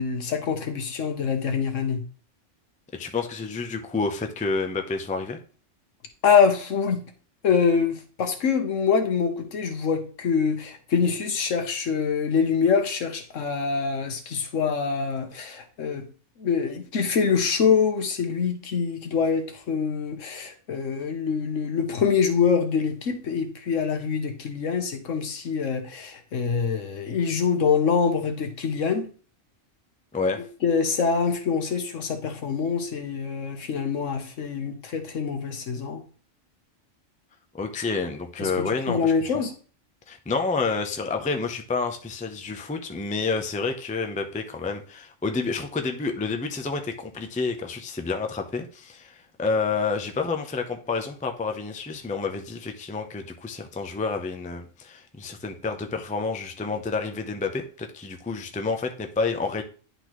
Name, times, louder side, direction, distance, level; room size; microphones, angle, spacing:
voice 1, 0.0-2.0 6.2-7.0 7.4-16.0 16.4-29.1 30.6-36.0 38.4-39.5, left 6 dB, 75° left, 1.4 m, -25 dB
voice 2, 2.9-5.4 30.1-30.5 37.6-39.1 40.1-59.6, left 4 dB, 10° left, 0.4 m, -29 dB
10.5 x 3.9 x 3.1 m
omnidirectional pair, 1.3 m